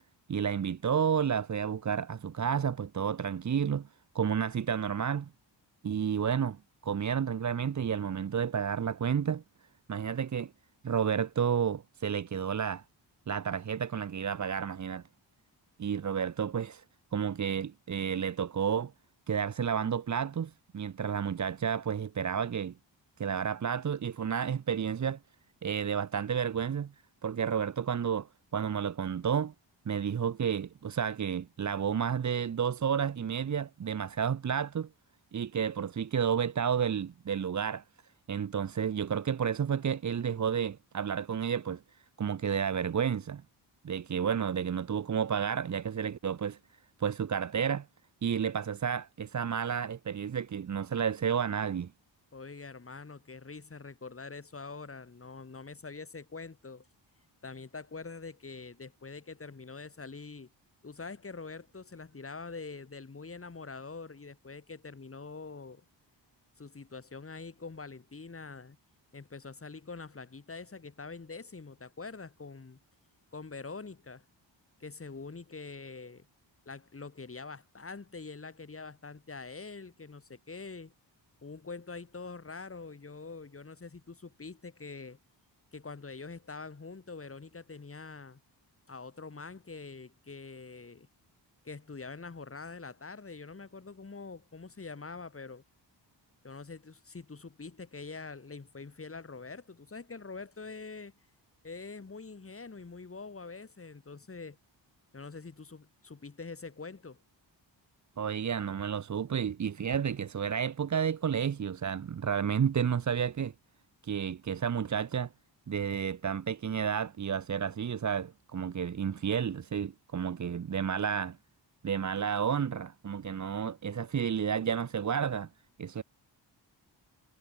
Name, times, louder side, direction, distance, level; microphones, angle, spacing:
voice 1, 0.3-3.9 4.1-5.3 5.8-9.4 9.9-10.5 10.8-12.8 13.3-15.0 15.8-16.8 17.1-18.9 19.3-22.7 23.2-25.2 25.6-26.9 27.2-28.3 28.5-29.5 29.9-34.9 35.3-37.8 38.3-43.4 43.8-46.6 47.0-47.9 48.2-51.9 108.2-113.5 114.0-115.3 115.7-121.4 121.8-125.5 125.8-126.0, right 7 dB, 40° right, 0.8 m, -31 dB
voice 2, 52.3-56.9 57.4-60.5 60.8-65.8 66.6-68.8 69.1-72.8 73.3-74.2 74.8-76.2 76.6-80.9 81.4-85.2 85.7-88.4 88.9-91.1 91.6-95.6 96.4-101.1 101.6-104.6 105.1-107.2, left 4 dB, 30° left, 5.1 m, -45 dB
wide cardioid pair, 130°, 45 cm